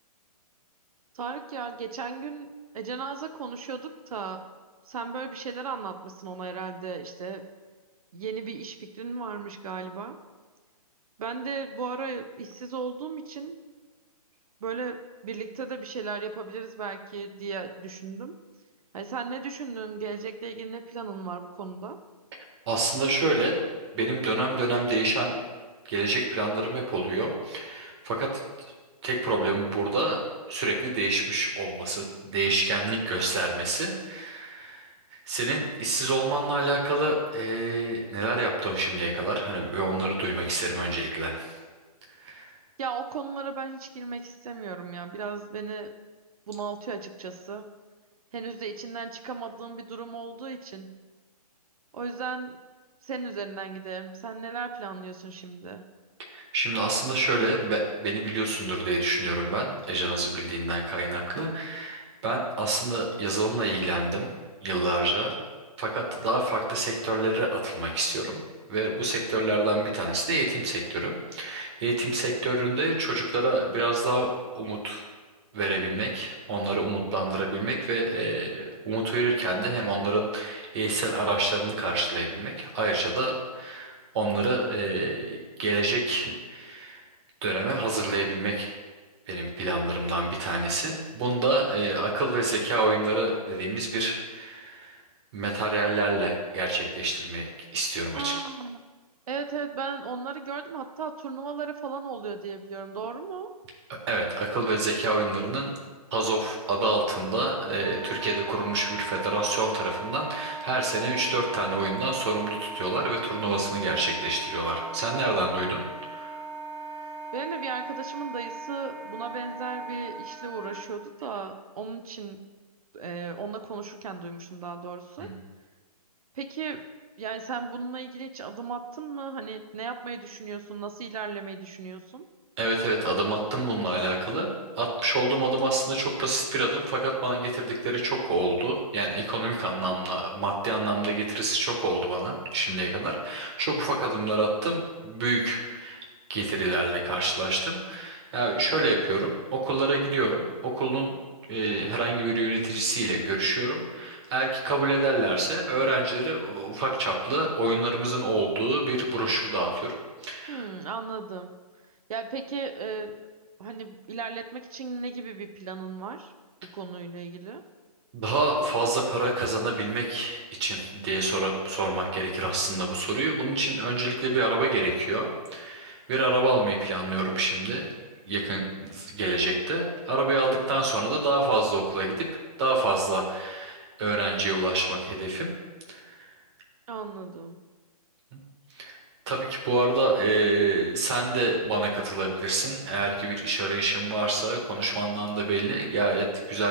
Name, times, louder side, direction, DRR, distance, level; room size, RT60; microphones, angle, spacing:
voice 1, 1.1-2.5 2.7-4.5 4.9-7.5 8.1-10.2 11.2-13.6 14.6-18.3 18.9-22.0 42.8-46.0 46.5-47.7 48.3-51.0 51.9-52.6 53.0-55.9 98.2-98.8 99.3-103.6 117.3-122.4 122.9-125.3 126.3-126.8 127.2-132.3 160.5-161.6 162.1-163.2 163.6-166.3 166.7-167.6 186.9-187.6, right 5 dB, 65° right, 8 dB, 0.6 m, -36 dB
voice 2, 22.7-23.6 23.9-25.3 25.9-28.3 29.0-30.2 30.5-34.9 35.3-41.6 42.2-42.5 56.3-64.3 64.6-65.4 65.8-68.4 68.7-74.3 74.5-75.0 75.5-87.0 87.4-88.8 89.3-95.0 95.3-97.5 97.7-98.4 104.1-105.7 106.1-115.8 116.1-116.4 125.2-125.3 132.6-146.0 146.3-151.2 151.5-159.9 160.2-160.6 168.1-177.9 178.3-182.3 182.6-185.5 185.9-186.3 188.3-188.4 188.7-189.0 189.3-196.7, right 2 dB, 45° right, 0 dB, 1.4 m, -27 dB
Wind instrument woodwind instrument, 107.8-120.9, right 3 dB, 15° right, 0.4 m, -39 dB
9.9 x 4.2 x 2.2 m, 1.4 s
hypercardioid pair, 135°, 20 cm